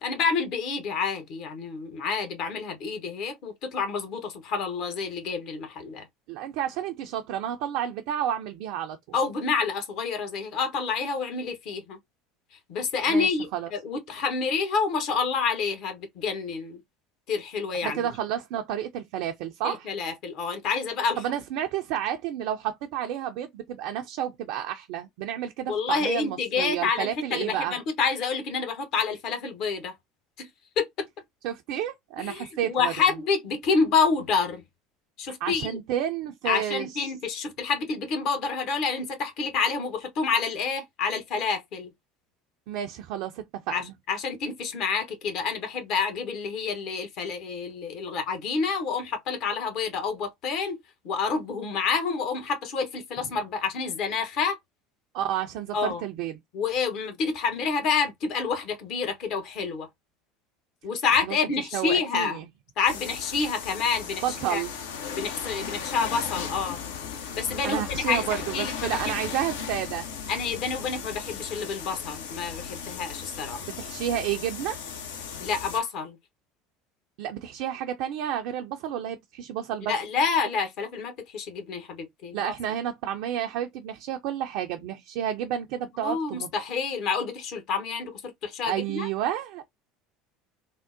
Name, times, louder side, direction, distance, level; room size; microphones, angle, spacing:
voice 1, 0.0-6.1 9.1-12.0 12.7-16.8 17.3-18.1 19.6-21.2 25.7-29.9 30.4-30.5 30.8-31.1 32.2-34.6 35.2-35.8 36.4-41.9 43.7-50.8 51.0-54.6 55.7-56.0 56.5-59.9 60.8-62.4 62.8-64.6 65.2-66.8 67.3-69.2 70.3-73.7 75.4-76.2 79.9-82.5 86.0-89.1, left 5 dB, 55° left, 0.9 m, -28 dB
voice 2, 6.3-9.0 13.1-13.7 17.8-19.9 21.2-27.8 31.4-32.9 35.3-37.1 42.7-43.9 55.1-56.4 61.2-61.4 61.7-62.5 64.2-64.7 67.6-70.1 73.6-74.8 77.2-79.9 82.3-86.5 88.6-89.7, right 10 dB, 60° right, 0.4 m, -31 dB
sound 1, 62.9-75.8, left 7 dB, 70° left, 0.6 m, -36 dB
3.5 x 2.0 x 2.5 m
figure-of-eight pair, 70°, 0 cm